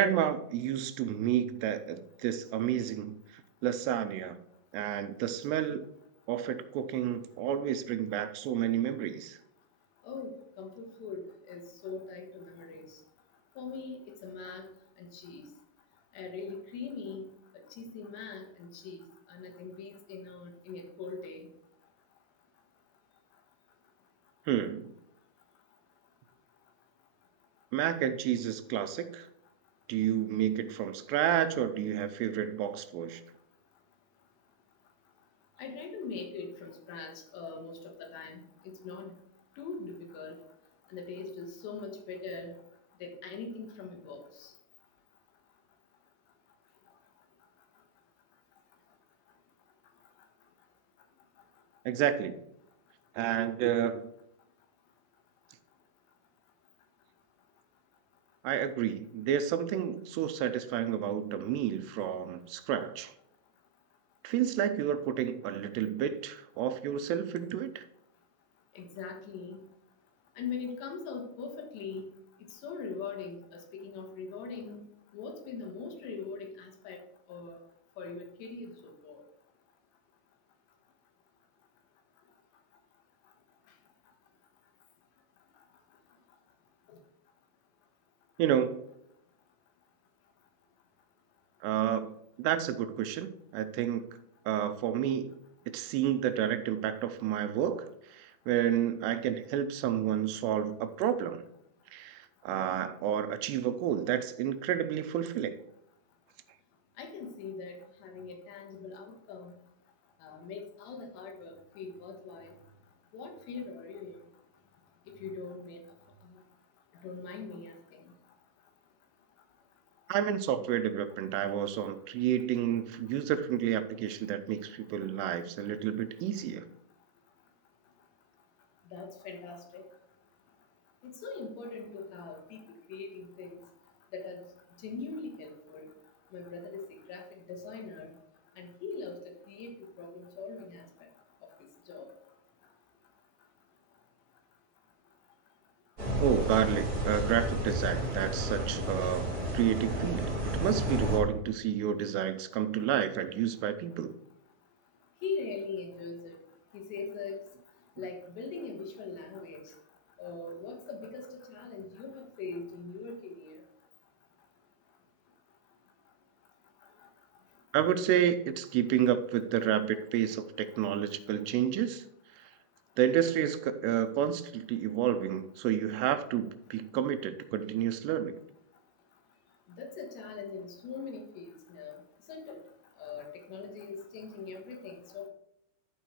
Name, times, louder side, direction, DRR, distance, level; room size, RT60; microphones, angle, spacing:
voice 1, 0.0-4.4 4.7-5.9 6.3-9.4 24.5-24.9 27.7-29.3 29.9-33.2 51.9-52.4 53.1-54.1 58.4-63.1 64.2-67.8 88.4-88.8 91.6-94.0 94.5-95.3 95.7-101.4 101.9-105.6 120.1-126.7 146.2-154.1 167.7-172.0 172.4-172.5 173.0-178.4, right 10 dB, 85° right, 10 dB, 2.8 m, -30 dB
voice 2, 10.0-13.0 13.6-14.7 15.0-15.5 16.1-17.2 17.5-21.5 35.6-39.1 39.6-40.4 40.9-42.5 43.0-44.5 68.8-69.6 70.4-72.1 72.5-74.9 75.1-77.0 77.3-77.6 78.0-79.2 86.9-87.0 107.0-109.5 110.2-112.5 113.1-114.2 115.1-115.8 116.2-116.4 117.0-118.0 128.9-129.8 131.2-132.6 132.9-133.6 134.1-134.4 134.8-135.9 136.3-138.1 138.6-139.2 139.5-140.9 141.9-142.1 155.2-156.4 156.7-157.4 158.0-159.8 160.2-163.6 179.8-182.0 182.3-182.6 183.0-185.3, left 4 dB, 90° left, 2 dB, 3.6 m, -41 dB
sound 1, 146.0-151.2, equal, 30° right, 2.3 m, -32 dB
13.0 x 4.5 x 4.4 m, 0.76 s
omnidirectional pair, 4.8 m